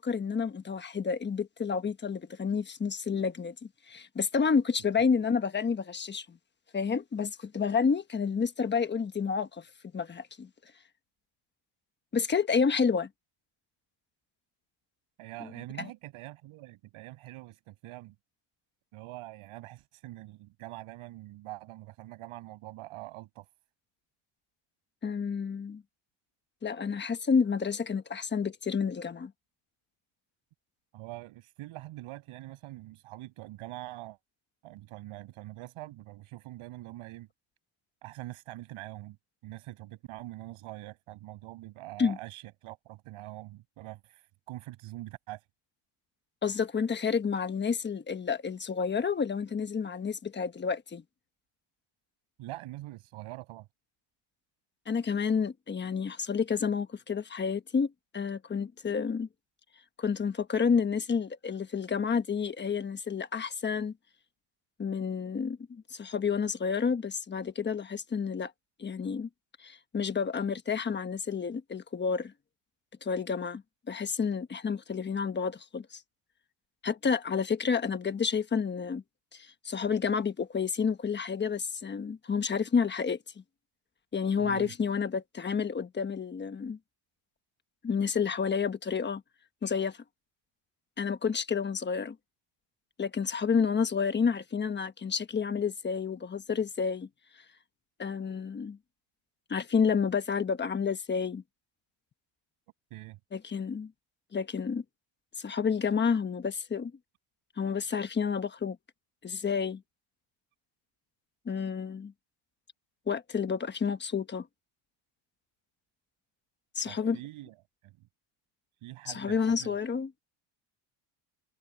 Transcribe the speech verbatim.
بتفكّر إن أنا متوحّدة، إيه البت العبيطة اللي بتغني في نُص اللجنة دي، بس طبعًا ما كنتش بابيّن إن أنا باغني باغشّشهم فاهم، بس كنت باغني كان المستر بقى يقول دي مُعاقة في دماغها أكيد. بس كانت أيام حلوة. هي هي من ناحية كانت أيام حلوة، هي كانت أيام حلوة بس كان فيها اللي هو يعني أنا باحس إن الجامعة دايمًا بعد ما دخلنا جامعة الموضوع بقى ألطف. إمم، لأ أنا حاسة إن المدرسة كانت أحسن بكتير من الجامعة. هو still لحد دلوقتي يعني مثلًا صحابي بتوع الجامعة بتوع الم بتوع المدرسة بابقى باشوفهم دايمًا اللي هم إيه، أحسن ناس اتعاملت معاهم، الناس اللي اتربيت معاهم من وأنا صغير، فالموضوع بيبقى أشيك لو خرجت معاهم، بابقى في الcomfort zone بتاعتي. قصدك وأنت خارج مع الناس ال ال الصغيّرة والّا وأنت نازل مع الناس بتاعة دلوقتي؟ لأ الناس الصغيرة طبعًا. أنا كمان يعني حصل لي كذا موقف كده في حياتي، آآ كنت كنت مفكّرة إن الناس ال اللي في الجامعة دي هي الناس اللي أحسن من صحابي وأنا صغيرة، بس بعد كده لاحظت إن لأ، يعني مش بابقى مرتاحة مع الناس ال الكبار بتوع الجامعة، باحس إن إحنا مختلفين عن بعض خالص. حتى على فكرة أنا بجد شايفة إن صحاب الجامعة بيبقوا كويسين وكل حاجة، بس هو مش عارفني على حقيقتي، يعني هو إمم. عارفني وأنا باتعامل قدّام ال الناس اللي حواليّا بطريقة مزيفة. أنا ما كنتش كده وأنا صغيرة، لكن صحابي من وأنا صغيرين عارفين أنا كان شكلي عامل إزاي وباهزر إزاي، آمم، عارفين لمّا بازعل بابقى عاملة إزاي. أوكي. لكن لكن صحاب الجامعة هم بس هم بس عارفين أنا باخرج إزاي. إمم، وقت اللي بابقى فيه مبسوطة. طب صحاب في يعني في حد صحابي وأنا لحد دلوقتي صغيرة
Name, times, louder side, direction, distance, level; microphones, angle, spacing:
voice 1, 0.0-3.5 3.9-6.4 6.7-9.7 9.9-10.5 12.1-13.1 15.8-15.9 25.0-25.8 26.6-29.3 42.0-42.2 46.4-51.0 54.9-59.3 60.0-63.9 64.8-68.5 68.8-69.3 69.6-72.3 73.0-73.6 73.9-76.0 76.8-79.0 79.3-83.2 84.1-86.8 87.8-89.2 89.6-90.0 91.0-92.2 93.0-97.1 98.0-98.8 99.5-101.4 103.3-103.9 104.3-104.8 105.4-106.9 107.6-108.8 109.2-109.8 111.5-112.1 113.1-114.5 116.7-117.2 119.1-120.1, left 6 dB, 20° left, 1.1 m, -30 dB
voice 2, 15.2-18.2 18.9-23.5 30.9-34.2 34.6-37.3 38.0-39.2 39.4-45.4 52.4-53.7 84.4-84.7 102.9-103.2 116.8-117.6 117.8-118.1 118.8-119.8, right 17 dB, 80° right, 7.6 m, -44 dB
cardioid pair, 160°, 50 cm